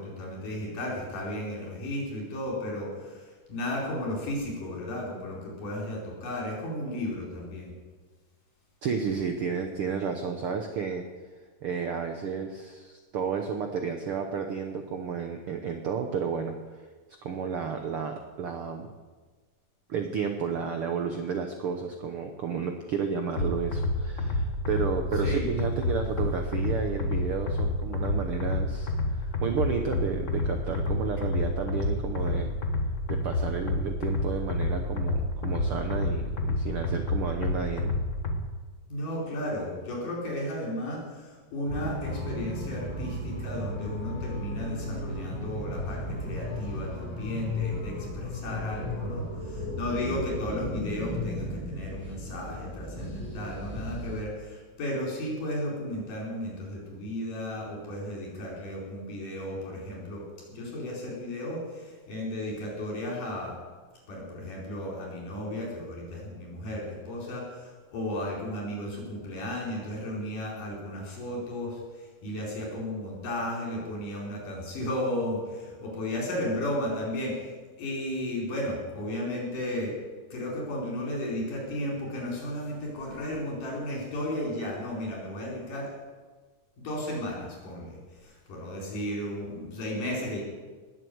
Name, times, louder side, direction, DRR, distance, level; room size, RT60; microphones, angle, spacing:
voice 1, 0.0-7.7 25.2-25.5 38.9-60.2 60.5-63.6 64.1-77.5 77.8-79.9 80.3-85.9 86.8-90.4, left 1 dB, 75° left, -2 dB, 6.4 m, -34 dB
voice 2, 8.8-11.1 11.6-16.8 17.2-18.9 19.9-32.5 33.1-38.0, right 6 dB, 70° right, 5 dB, 1.3 m, -32 dB
sound 1, 23.4-38.4, left 2 dB, 50° left, 0.8 m, -29 dB
sound 2, 41.7-54.2, left 1 dB, 20° left, 6.1 m, -35 dB
19.5 x 8.0 x 7.9 m, 1.3 s
omnidirectional pair, 3.8 m